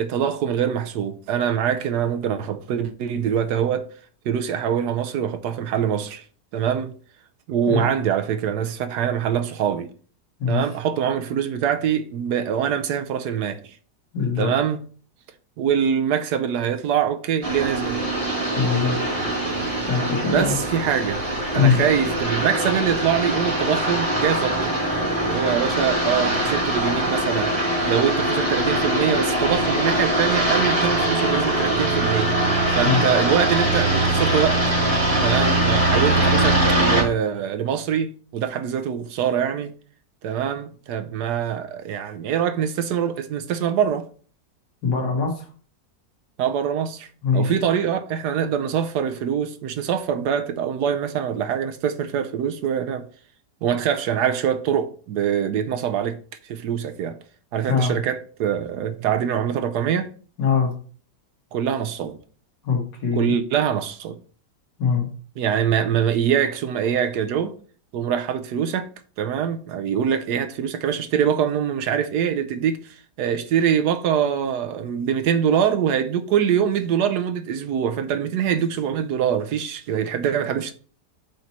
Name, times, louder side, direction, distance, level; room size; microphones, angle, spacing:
voice 1, 0.0-3.9 4.2-6.2 6.5-7.0 7.5-9.9 10.5-13.8 14.4-14.8 15.6-18.0 20.2-21.3 21.5-24.7 25.1-32.3 32.7-34.6 35.2-39.7 40.2-44.1 46.4-47.1 47.3-53.1 53.6-56.2 56.4-57.2 57.5-60.1 61.5-62.2 63.2-64.2 65.4-67.6 67.9-68.9 69.2-80.7, right 8 dB, 75° right, 1.1 m, -24 dB
voice 2, 14.1-14.5 18.5-19.0 19.9-20.5 21.5-21.8 32.8-33.0 44.8-45.4 47.2-47.5 57.7-57.9 60.4-60.7 62.6-63.3 64.8-65.1, left 6 dB, 85° left, 2.2 m, -22 dB
sound 1, 17.4-37.0, right 1 dB, 25° right, 2.6 m, -22 dB
5.1 x 4.1 x 4.5 m
omnidirectional pair, 1.9 m